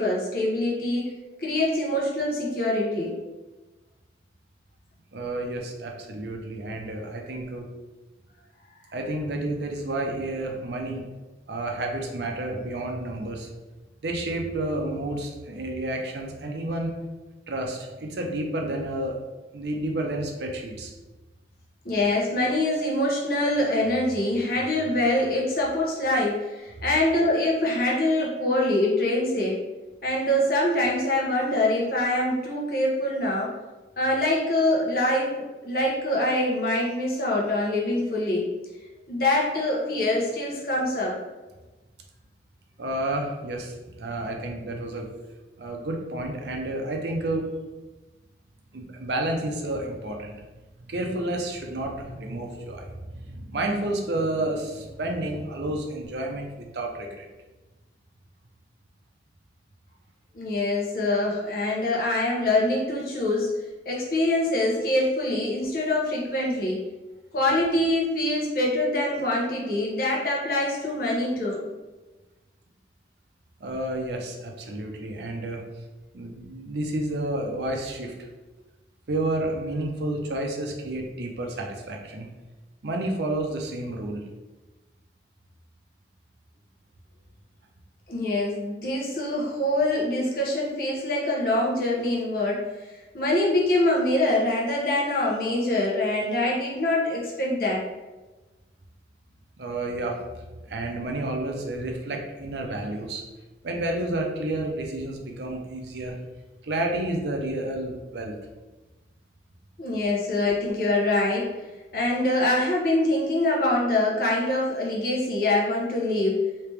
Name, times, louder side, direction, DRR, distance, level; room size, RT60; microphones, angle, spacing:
voice 1, 0.0-3.1 21.8-29.6 30.0-33.5 34.0-35.3 35.6-38.4 39.1-41.1 60.3-63.5 63.8-66.8 67.3-71.6 88.1-92.6 93.1-97.8 109.8-111.5 111.9-116.5, left 1 dB, 55° left, -4 dB, 0.9 m, -24 dB
voice 2, 5.1-7.6 8.9-11.0 11.5-13.5 14.0-17.0 17.5-19.2 19.5-20.9 42.8-45.1 45.6-47.5 48.7-50.4 50.9-57.3 73.6-75.6 76.1-78.1 79.1-82.3 82.8-84.2 99.6-100.2 100.6-103.2 103.6-106.2 106.6-108.3, right 1 dB, 70° right, 2 dB, 0.6 m, -30 dB
3.3 x 2.9 x 3.3 m, 1.2 s
head